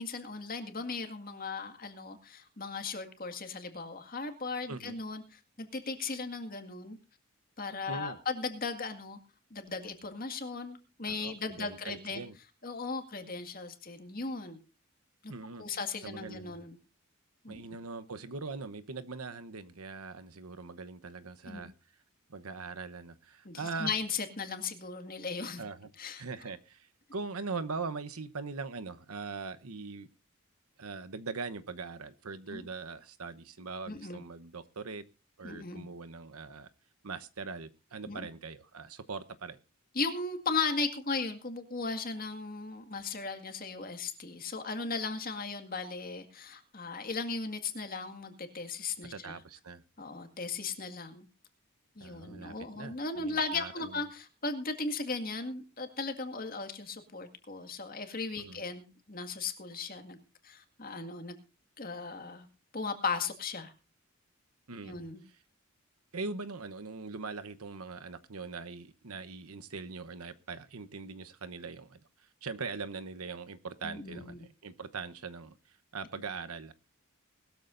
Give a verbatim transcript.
Minsan online 'di ba mayroong mga ano, mga short courses halimbawa Harvard Mm. gano'n, nagte-take sila ng gano'n, para Mm. 'pag dagdag ano, dagdag impormasyon, Oo, may dagdag credentials creden din. oo, credentials din, 'yun. Mm, Nagkukusa sila ang ng galing gano'n. nun. Mm. Mainam naman po siguro ano may pinagmanahan din kaya ano siguro magaling talaga sa Hmm. pag-aaral ano. Just Ah mindset na lang siguro nila 'yun. Uh-huh. Kung ano halimbawa maisipan nilang ano, ah, i ah, dagdagan yung pag-aaral, further Hmm. the studies, halimbawa gusto Mm. mong mag-doctorate or Mm. kumuha ng, ah, masteral, ano pa Hmm. rin kayo, ah, suporta pa rin? Yung panganay ko ngayon kumukuha siya ng masteral niya sa U-S-T. So ano na lang siya ngayon bale, ah, ilang units na lang magte-thesis na siya. Matatapos na. Oo, thesis na lang. Ah, 'Yun, malapit oo, na, na ano di lagi akong naka nakakatuwa. pagdating sa ganiyan, ah, talagang all out yung support ko. So every Mm. weekend nasa school siya nag-aano, nag ah, pumapasok siya. Mm. 'Yun. Kayo ba nung ano, nung lumalaki 'tong mga anak niyo nai nai-instill niyo or naipaintindi niyo sa kanila yung ano, siyempre alam na nila yung importante ng ano, Mm. eh, importansya ng, ah, pag-aaral.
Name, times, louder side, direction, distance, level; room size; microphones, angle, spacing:
voice 1, 0.0-7.0 7.6-9.2 9.5-12.2 12.6-14.6 15.2-15.3 15.6-16.8 17.4-17.6 21.5-21.6 23.5-25.6 26.0-26.2 32.5-32.6 33.9-34.2 35.4-35.9 38.1-38.2 40.0-49.4 50.0-51.3 52.0-61.4 61.8-62.5 62.7-63.7 64.8-65.2 73.8-74.5, left 4 dB, 40° left, 2.0 m, -37 dB
voice 2, 7.9-8.2 11.0-12.4 15.3-15.7 16.0-16.6 17.5-21.7 22.3-23.9 25.6-25.9 26.2-30.1 30.8-35.0 35.4-36.7 37.0-39.6 49.0-49.8 52.0-54.0 58.4-58.6 64.7-65.0 66.1-76.7, right 4 dB, 85° right, 1.0 m, -41 dB
20.0 x 13.5 x 2.6 m
head